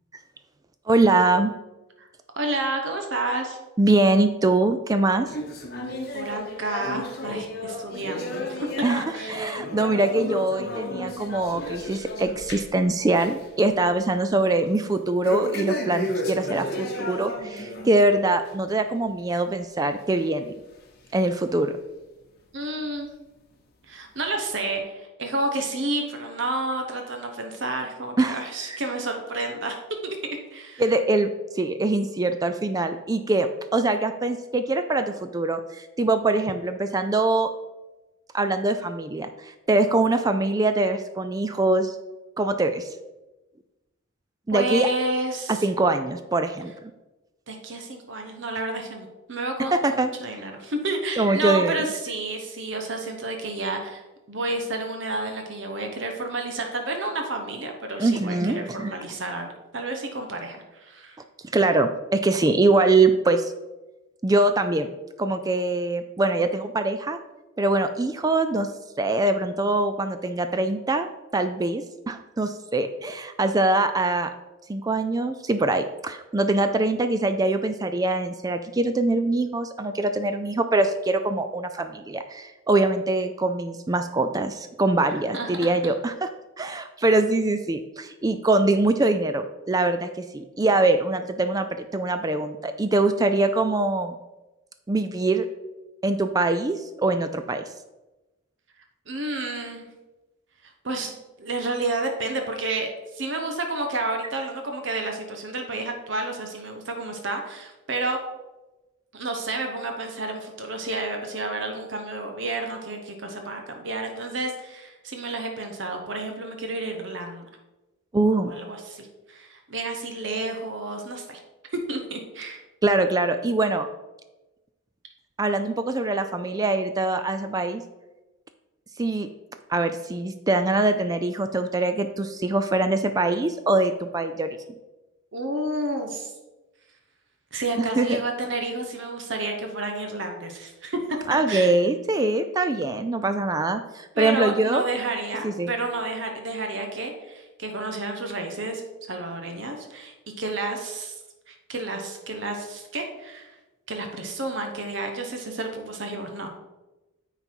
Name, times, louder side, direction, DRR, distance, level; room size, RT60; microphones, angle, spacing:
voice 1, 0.9-1.5 3.8-5.3 8.8-20.5 21.1-21.7 28.2-28.4 28.7-28.8 30.8-31.3 31.5-37.5 38.3-42.0 42.4-42.9 44.5-44.9 45.5-46.9 49.7-50.1 51.2-51.8 58.0-58.9 61.5-63.5 64.2-64.9 65.2-67.2 67.6-68.7 69.0-74.3 74.7-86.3 86.6-94.1 94.9-95.5 96.0-97.6 118.1-118.5 122.8-123.9 125.4-127.8 129.0-129.3 129.7-134.5 137.8-138.2 141.3-144.8 145.4-145.7, right 2 dB, 15° right, 9 dB, 0.3 m, -23 dB
voice 2, 2.4-3.6 6.1-9.4 22.5-23.1 23.9-29.8 30.0-30.2 30.5-30.8 44.5-45.6 47.5-61.2 85.3-85.7 99.1-99.8 100.6-101.1 101.4-108.2 109.1-117.5 118.4-121.4 121.7-122.6 135.3-136.3 137.5-141.7 144.2-148.8 149.1-151.2 151.5-153.6 153.9-156.6, right 2 dB, 60° right, 4 dB, 0.9 m, -30 dB
sound 1, 5.3-12.8 13.1-13.5 13.8-13.9 15.2-17.9 18.3-18.5 19.2-19.3 20.2-20.3 21.0-21.1, left 1 dB, 50° left, 1.0 m, -32 dB
9.4 x 4.0 x 4.5 m, 1.1 s
head